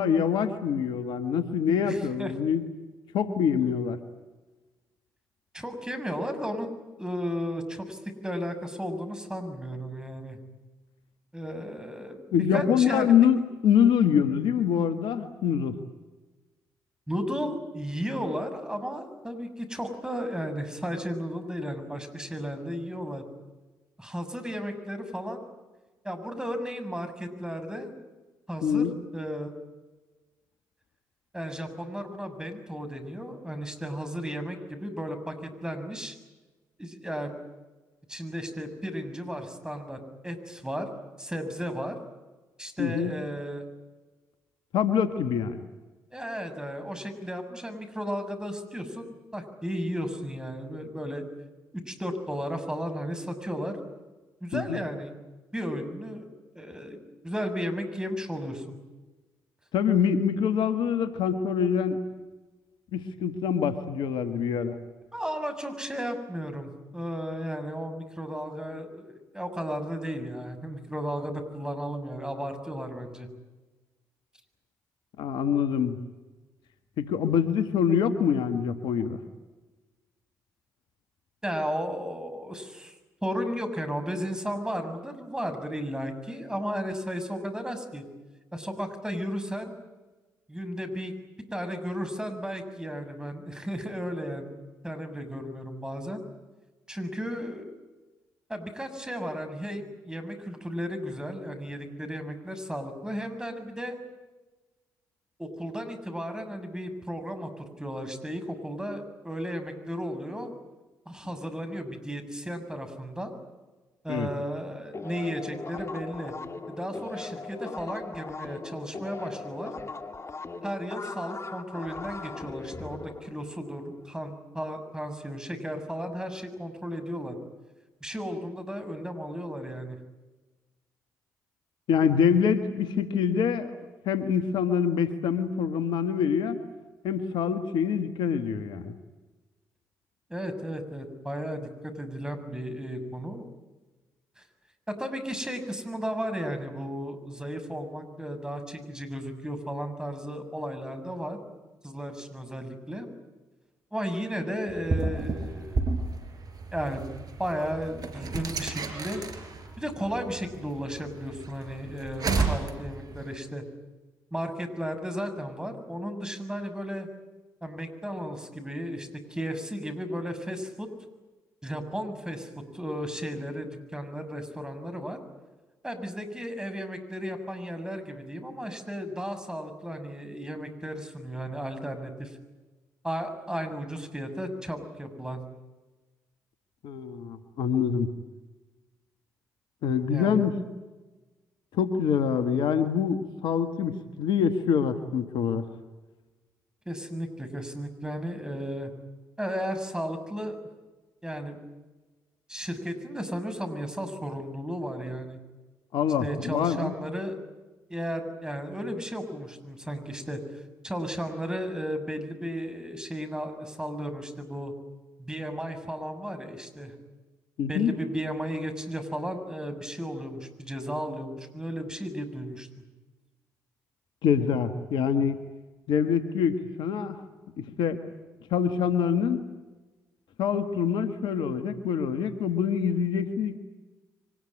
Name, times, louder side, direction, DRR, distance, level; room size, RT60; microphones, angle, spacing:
voice 1, 0.0-2.6 3.1-4.0 12.3-15.8 28.6-28.9 42.8-43.1 44.7-45.7 54.5-54.8 59.7-62.0 62.9-64.8 75.2-76.0 77.0-79.2 114.1-114.3 131.9-133.7 134.0-136.6 137.0-138.9 186.8-188.1 189.8-190.5 191.7-195.6 205.9-206.9 217.6-217.9 224.2-225.4 225.9-227.2 227.6-228.0 228.5-229.5 230.4-233.6, left 7 dB, 70° left, 10 dB, 1.6 m, -25 dB
voice 2, 1.8-2.3 5.5-10.4 11.3-13.1 17.1-23.2 24.0-25.4 26.0-27.9 28.5-28.9 29.1-29.5 31.3-36.1 36.8-37.4 38.1-40.9 41.2-42.0 42.6-43.6 46.1-51.2 51.7-53.8 54.4-55.1 55.5-56.3 56.5-58.8 65.1-73.3 81.4-82.9 83.2-88.0 88.5-89.7 90.5-91.1 91.5-94.6 94.8-96.2 96.9-97.7 98.5-104.0 105.4-110.5 111.0-113.4 114.0-116.3 116.7-119.7 120.6-127.3 128.0-130.0 140.3-143.5 144.4-144.5 144.9-151.4 151.8-153.1 153.9-155.9 156.7-157.1 157.4-159.2 159.8-163.6 164.3-167.1 167.6-170.9 171.6-175.2 175.8-182.4 183.0-185.4 190.1-190.4 196.8-198.9 199.4-200.6 201.2-201.6 202.5-205.4 206.2-207.4 207.9-210.4 210.8-214.7 215.2-216.9 217.7-222.7, equal, 10° right, 7 dB, 6.9 m, -34 dB
sound 1, 114.9-124.1, left 3 dB, 35° left, 2.3 m, -39 dB
sound 2, 154.7-163.3, right 3 dB, 50° right, 4.8 m, -32 dB
24.5 x 20.5 x 9.9 m, 1.2 s
hypercardioid pair, 45°, 8 cm